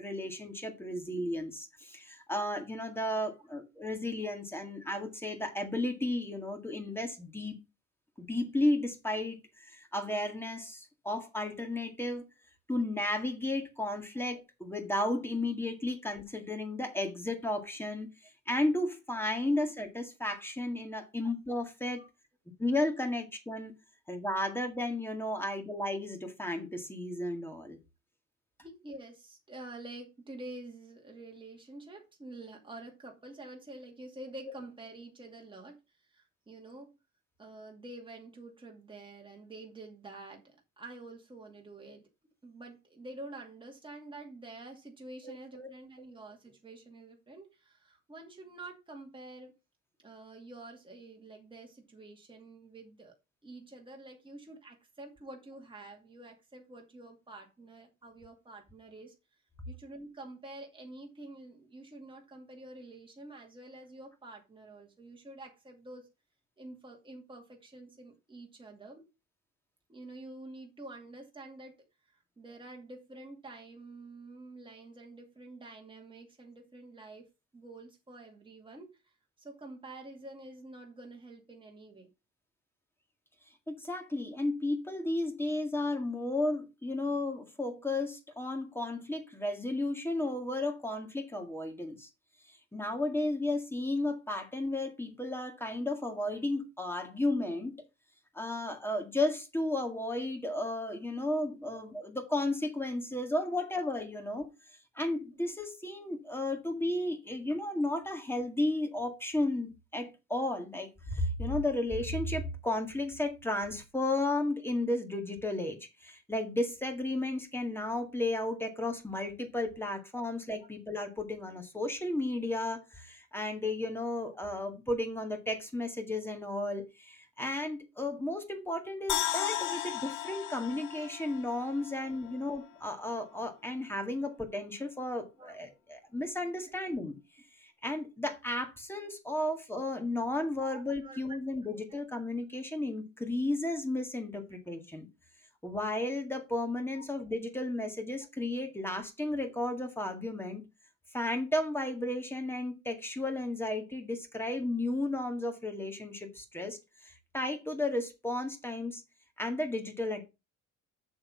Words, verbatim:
relationship resilience. Uh, you know, the uh, resilience, and I would say the ability, you know, to invest deep deeply despite awareness of alternative, to navigate conflict without immediately considering the exit option, and to find a satisfaction in an imperfect real connection rather than, you know, idealized fantasies and all. Yes, uh, like today's relationships l- or a couples, I would say, like you say, they compare each other a lot. You know, uh, they went to trip there and they did that. I also want to do it, but they don't understand that their situation is different and your situation is different. One should not compare uh, yours, uh, like their situation with uh, each other. Like you should accept what you have, you accept what your partner, how your partner is. You shouldn't compare anything, you should not compare your relation as well as your partner also. You should accept those info- imperfections in each other. You know, you need to understand that there are different timelines and different dynamics and different life goals for everyone, so comparison is not going to help in any way. Exactly. And people these days are more, you know, focused on conflict resolution over a conflict avoidance. Nowadays, we are seeing a pattern where people are kind of avoiding argument uh, uh, just to avoid, uh, you know, uh, the consequences or whatever, you know. And this is seen uh, to be, you know, not a healthy option at all. Like, you know, the relationship conflicts are transformed in this digital age. Like disagreements can now play out across multiple platforms, like people are putting on a social media, and you know, uh, putting on the text messages and all. And uh, most important is that with the different communication norms, and you know, uh, uh, uh, and having a potential for uh, misunderstanding, and the absence of uh, non-verbal cues in digital communication increases misinterpretation, while the permanence of digital messages create lasting records of argument. Phantom vibration and textual anxiety describe new norms of relationship stress tied to the response times and the digital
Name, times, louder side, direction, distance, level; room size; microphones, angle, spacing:
voice 1, 0.0-7.6 8.2-12.3 12.7-18.1 18.5-22.0 22.6-23.7 24.1-27.8 45.2-45.7 83.7-92.1 92.7-97.7 98.3-104.5 105.0-137.2 137.6-145.1 145.6-150.6 151.1-159.0 159.4-160.2, left 1 dB, 5° left, 1.9 m, -33 dB
voice 2, 28.6-37.0 37.4-42.0 42.4-49.6 50.0-53.1 53.4-59.1 59.7-66.1 66.6-69.1 69.9-71.8 72.4-82.1 101.7-101.8 105.3-105.4 131.9-132.0 135.4-135.6 140.6-141.2 141.7-141.8 146.9-147.0, right 2 dB, 15° right, 2.5 m, -48 dB
sound 1, 129.1-132.3 132.6-132.7, left 12 dB, 80° left, 1.4 m, -35 dB
7.0 x 6.5 x 5.6 m
cardioid pair, 130°, 31 cm